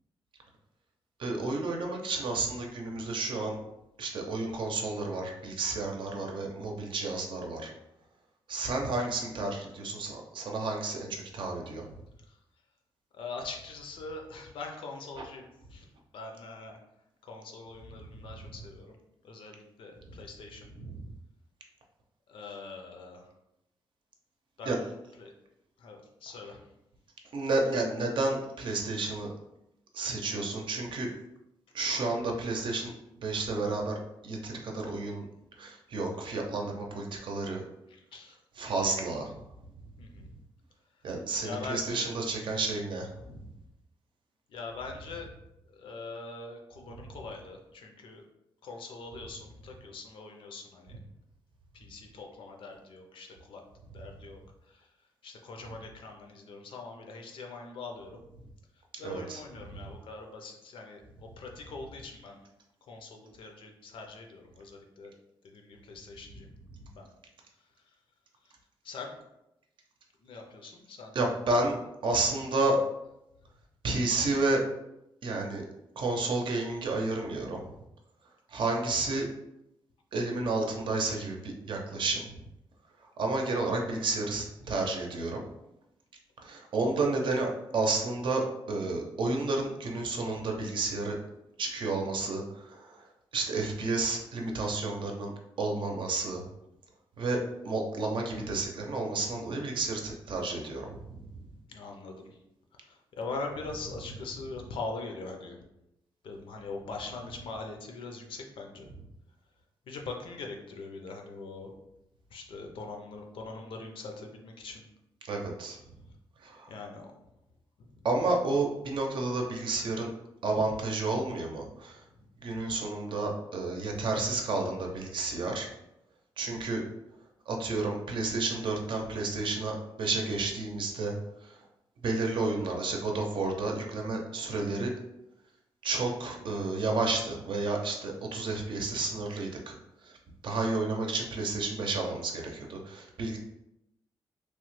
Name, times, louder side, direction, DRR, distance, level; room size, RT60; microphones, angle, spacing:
voice 1, 1.2-3.6 4.0-7.7 8.5-11.8 20.8-21.1 24.7-24.8 27.3-29.3 29.9-31.1 31.7-32.9 33.2-33.9 34.2-35.2 35.6-37.6 38.6-39.4 40.2-40.3 41.0-43.4 47.0-47.1 59.0-59.4 59.7-59.9 71.1-71.8 72.0-72.8 73.8-74.6 75.2-75.7 76.0-77.7 78.5-79.3 80.1-82.4 83.2-85.4 86.4-91.2 91.6-93.1 93.3-95.3 95.6-96.4 97.2-97.4 97.6-101.4 115.3-115.8 116.4-116.7 118.0-120.1 120.4-122.0 122.4-125.7 126.4-126.8 127.5-131.1 131.4-131.6 132.0-134.9 135.8-139.7 140.0-140.1 140.4-143.4, right 3 dB, 65° right, 1 dB, 0.6 m, -31 dB
voice 2, 13.1-15.9 16.1-16.8 17.2-19.0 19.2-20.7 22.3-23.3 24.6-24.8 25.2-25.3 25.8-26.6 37.9-38.4 40.0-40.3 41.4-42.1 44.5-45.3 45.7-48.2 48.6-51.0 51.7-53.6 53.9-54.4 54.7-54.9 55.2-58.2 59.0-62.4 62.9-65.1 65.4-66.5 66.9-67.1 68.8-69.2 70.2-71.2 81.1-81.3 83.6-83.7 101.7-102.4 102.9-105.6 106.2-108.9 109.9-111.7 112.3-114.8 116.7-117.1 117.8-117.9 140.6-140.9, left 3 dB, 70° left, 2 dB, 0.6 m, -42 dB
3.1 x 2.1 x 3.1 m, 0.87 s
cardioid pair, 100°, 9 cm